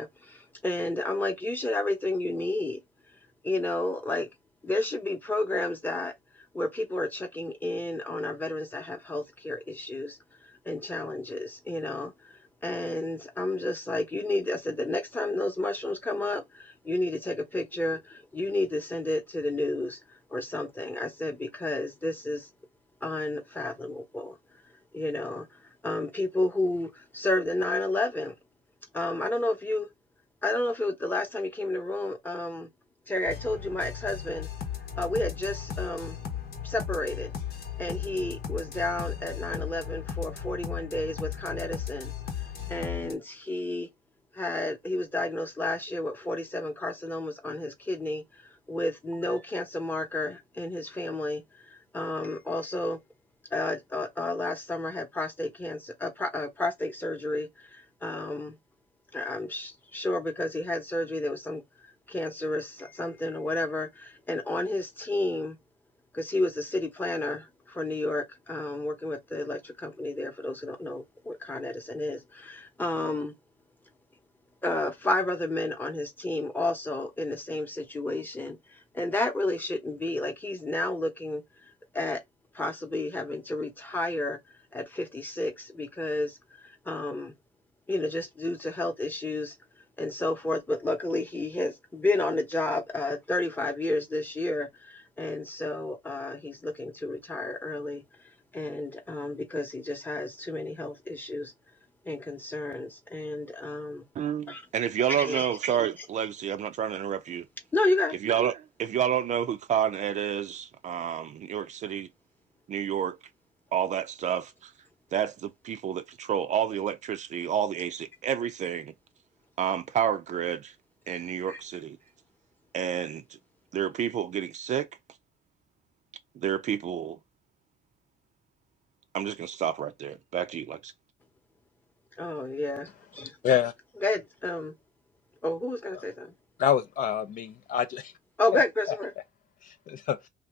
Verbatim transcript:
And I'm like, you should have everything you need. You know, like there should be programs that where people are checking in on our veterans that have health care issues and challenges, you know. And I'm just like, you need, I said, the next time those mushrooms come up, you need to take a picture. You need to send it to the news or something. I said, because this is unfathomable, you know. Um, people who served in nine eleven. Um, I don't know if you, I don't know if it was the last time you came in the room, um, Terry, I told you my ex-husband, uh, we had just um, separated, and he was down at nine eleven for forty-one days with Con Edison, and he had, he was diagnosed last year with forty-seven carcinomas on his kidney with no cancer marker in his family. Um, also, uh, uh, uh, last summer had prostate cancer, uh, pro- uh, prostate surgery. Um, I'm sh- sure because he had surgery, there was some cancerous something or whatever. And on his team, because he was the city planner for New York, um, working with the electric company there, for those who don't know what Con Edison is, um, uh, five other men on his team also in the same situation. And that really shouldn't be. Like, he's now looking at possibly having to retire at fifty-six because, um, you know, just due to health issues and so forth. But luckily he has been on the job uh, thirty-five years this year. And so uh, he's looking to retire early, and um, because he just has too many health issues and concerns. And um, and if y'all don't know, sorry, Legacy, I'm not trying to interrupt you. No, you got it. If y'all don't, if y'all don't know who Con Ed is, um, New York City, New York, all that stuff, that's the people that control all the electricity, all the A C, everything, um, power grid in New York City. And there are people getting sick. There are people. I'm just going to stop right there. Back to you, Lex. Oh, yeah. Yeah. That, um, oh, who was going to say something? That was uh, me. I just, Oh, go ahead, Christopher.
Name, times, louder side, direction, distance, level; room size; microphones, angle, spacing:
voice 1, 0.0-2.8 3.4-4.3 4.6-6.1 6.5-22.5 23.0-24.4 24.9-28.3 28.9-29.9 30.4-32.7 33.1-34.5 35.0-36.2 36.6-37.3 37.8-42.1 42.7-43.9 44.3-53.0 53.5-58.5 59.1-61.6 62.1-65.6 66.1-73.3 74.6-81.4 81.9-82.2 82.5-84.4 84.7-87.3 87.9-89.6 90.0-98.0 98.5-101.5 102.0-104.1 104.5-104.6 105.1-105.6 107.7-108.2 121.5-121.6 132.2-133.4 134.0-134.7 135.4-136.3 138.4-139.1, left 2 dB, 10° left, 0.9 m, -31 dB
sound 1, 33.3-43.1, left 8 dB, 75° left, 1.0 m, -36 dB
voice 2, 104.2-107.5 108.2-112.1 112.7-113.2 113.7-114.7 115.1-118.9 119.6-120.7 121.1-122.0 122.7-123.2 123.7-124.9 126.4-127.2 129.1-130.9, right 9 dB, 45° right, 0.4 m, -29 dB
voice 3, 136.6-138.1 138.5-138.6 139.6-140.2, left 9 dB, 50° left, 0.4 m, -26 dB
2.7 x 2.4 x 3.4 m
cardioid pair, 110°, 17 cm